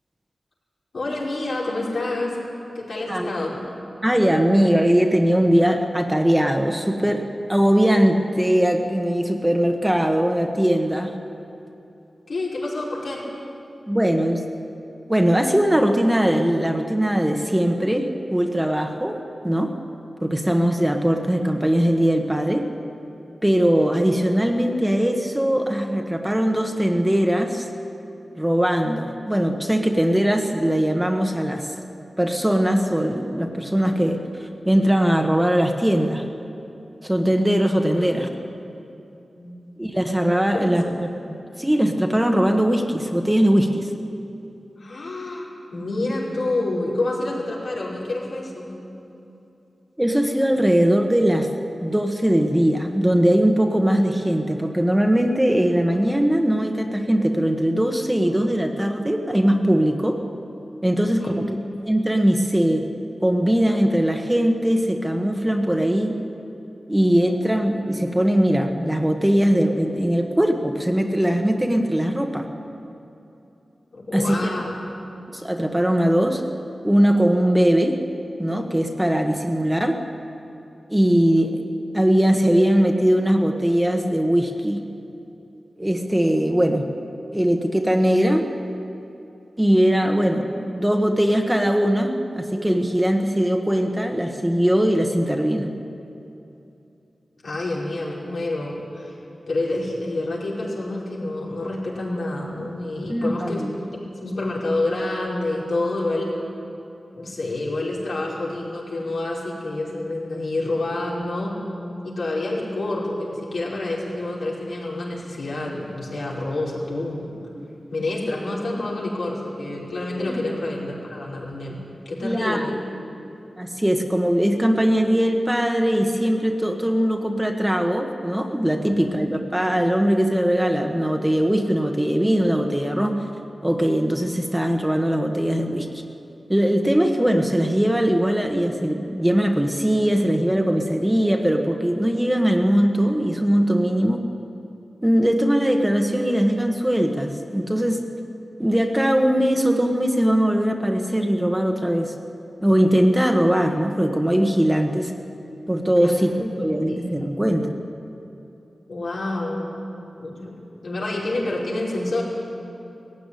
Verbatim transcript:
Hola amiga, ¿cómo estás? ¿Qué tal has Ah, estado? ay, amiga, hoy día tenía un día atareado, súper agobiante aquí en el supermercado, en la tienda. ¿Qué? ¿Qué pasó? ¿Por qué? Bueno, es- bueno, ha sido una rutina, de- la rutina de siempre, full trabajo, ¿no? Porque estamos de a puertas de campañas del Día del Padre, pero adicionalmente a eso, ah, me atraparon dos tenderas robando. Bueno, pues sabes que tenderas la llamamos a las personas o las personas que entran a robar a las tiendas. Son tenderos o tenderas. Y las, arraba- ¿Cómo las, así? sí, las atraparon robando whiskies, botellas de whiskies. ¡Ah! Mira tú, ¿y cómo así las atraparon? ¿A qué hora fue eso? Eso ha sido alrededor de las doce del día, donde hay un poco más de gente, porque normalmente en la mañana no hay tanta gente, pero entre doce y dos de la tarde hay más público. Entonces como que Mm. entran y se combinan entre la gente, se camuflan por ahí y entran y se ponen, mira, las botellas de- en, en el cuerpo, pues se meten, las meten entre la ropa. Así que ¡Wow! atraparon a dos, una con un bebé, ¿no? Que es para disimular, y había, se habían metido unas botellas de whisky, este, bueno, en la etiqueta negra, y era, bueno, dos botellas cada una, así que el vigilante se dio cuenta, las siguió y las intervino. Ay, amiga, me muero. Pero de, de verdad que hay personas que no, no respetan nada, ¿no? Y, y por más que No. es un supermercado grande y todo, igual, no sé, igual es trabajo digno que uno hace y que ellos anden ahí robando. Y todavía licor, porque ni siquiera para decir, bueno, tal vez tenían alguna necesidad, no sé, arroz, atún, menestras, ¿no? Están robando licor, porque claramente lo querían revender para ganar dinero. Qué terrible. Así es, como es campaña del Día del Padre y siempre to- todo el mundo compra trago, ¿no? La típica, el papá, el hombre que se le regala una botella de whisky, una botella de vino, una botella de ron. Ok, entonces se estaban robando las botellas de whisky. El, el tema es que, bueno, se las lleva igual, a- ya se llama a la policía, se las lleva a la comisaría, pero porque no llegan al monto, y es un monto mínimo, mm, le toman la declaración y las dejan sueltas. Entonces, de acá a un mes o dos meses van a volver a aparecer y robar otra vez. O intentar robar, ¿no? Porque como hay vigilantes por todos sitios, Claro, obviamente se sí. dan cuenta. Wow. En verdad, y tienen, pero tienen sensor.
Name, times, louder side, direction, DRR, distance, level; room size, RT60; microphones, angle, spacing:
voice 1, 0.9-2.4 2.8-3.6 12.3-13.3 37.9-38.1 39.4-39.5 40.5-40.7 44.8-48.7 61.0-61.4 73.9-74.7 97.4-99.2 99.5-103.6 104.2-106.3 107.1-111.6 112.0-117.4 117.9-121.8 122.1-122.8 128.8-129.2 156.0-157.1 158.9-159.7 160.2-160.6 160.8-162.2, left 2 dB, 75° left, -5 dB, 5.2 m, -28 dB
voice 2, 3.1-3.5 4.0-7.2 7.5-11.1 13.8-14.4 15.1-19.7 20.2-22.7 23.4-27.7 28.4-31.7 32.2-36.2 37.0-38.3 39.8-43.9 50.0-51.5 51.8-60.2 60.8-61.4 61.8-62.9 63.2-66.2 66.9-72.5 74.1-74.4 75.3-76.4 76.8-78.0 78.4-80.0 80.9-81.6 81.9-84.8 85.8-86.9 87.3-88.4 89.6-95.7 103.1-103.8 120.2-120.4 122.2-122.7 123.6-133.2 133.6-135.9 136.5-144.2 145.0-148.0 148.6-152.1 152.6-155.1 155.7-157.7, equal, 10° right, 3 dB, 1.3 m, -20 dB
17.5 x 16.0 x 9.9 m, 2.8 s
wide cardioid pair, 105°, 0 cm